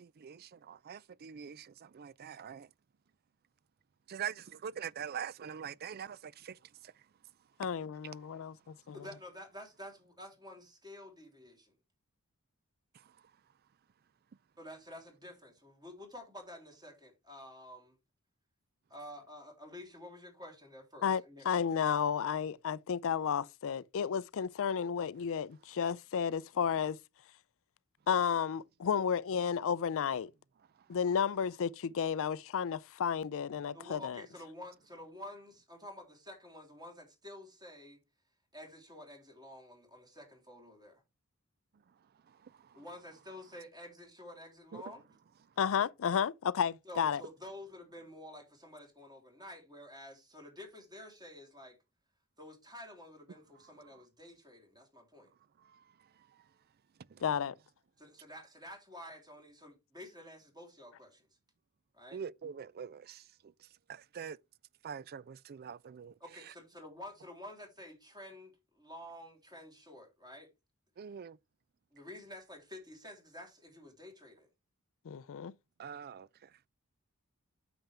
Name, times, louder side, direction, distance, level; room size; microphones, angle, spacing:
voice 1, 0.0-2.7 4.1-6.9 12.9-13.1 33.7-33.8 42.3-42.8 44.7-44.8 55.7-55.8 57.1-57.2 62.1-63.5 63.9-64.4 64.8-66.1 71.0-71.4 75.8-76.5, right 8 dB, 45° right, 0.4 m, -44 dB
voice 2, 7.6-9.0 21.0-27.0 28.1-30.3 30.9-34.2 45.6-47.2 57.2-57.6 75.1-75.5, left 7 dB, 65° left, 0.4 m, -32 dB
voice 3, 8.9-11.7 14.6-18.0 18.9-21.5 33.7-38.0 38.5-41.0 42.7-45.0 46.8-51.8 52.4-55.3 58.0-61.3 61.9-62.2 66.2-70.5 71.9-74.5, left 1 dB, 20° right, 3.3 m, -50 dB
9.1 x 7.0 x 3.3 m
head